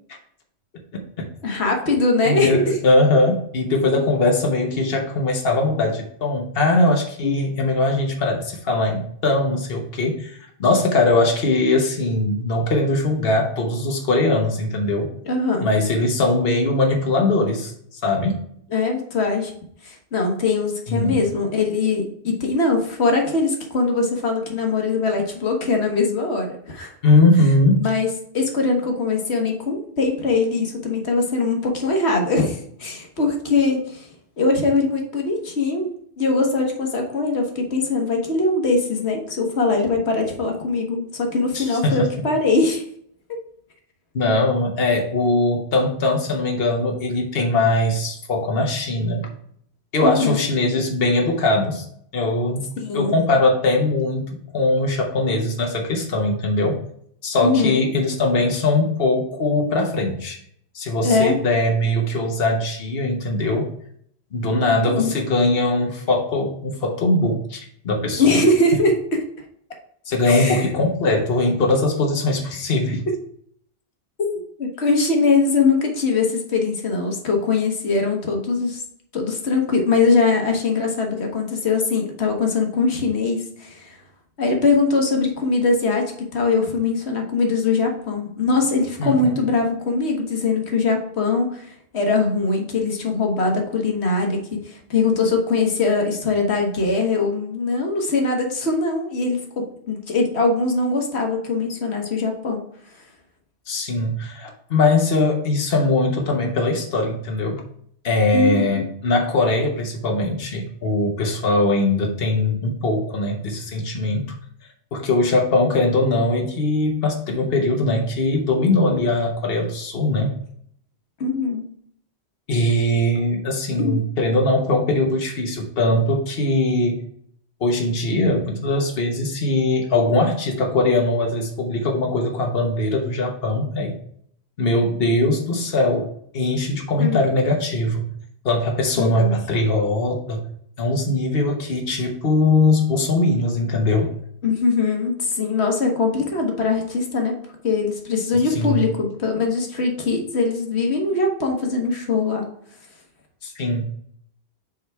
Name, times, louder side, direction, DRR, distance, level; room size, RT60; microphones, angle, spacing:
voice 1, 1.4-2.8 7.2-7.3 15.2-15.7 18.7-19.5 19.8-26.9 27.8-28.1 28.3-34.1 34.4-35.9 36.2-42.8 50.0-50.4 52.8-53.1 57.4-57.8 61.0-61.4 65.0-65.1 68.2-69.2 70.2-70.7 72.9-73.0 74.2-78.8 79.1-84.0 84.4-102.6 108.3-108.9 121.2-121.6 123.8-124.0 137.0-137.2 138.9-139.4 144.4-147.3 147.6-152.4, left 3 dB, 85° left, 2 dB, 1.5 m, -21 dB
voice 2, 2.2-15.1 15.6-18.4 20.9-21.2 27.0-27.9 41.5-42.3 44.1-49.3 49.9-51.8 52.1-56.8 57.2-60.4 60.7-63.7 64.3-68.4 70.1-73.0 89.0-89.4 103.7-107.6 108.0-114.3 114.9-120.4 122.5-127.0 127.6-134.0 134.6-136.1 136.3-138.0 138.4-140.4 140.8-144.1 148.5-148.8 153.4-153.9, left 2 dB, 65° left, 1 dB, 1.3 m, -21 dB
7.2 x 3.4 x 4.6 m, 0.64 s
omnidirectional pair, 1.1 m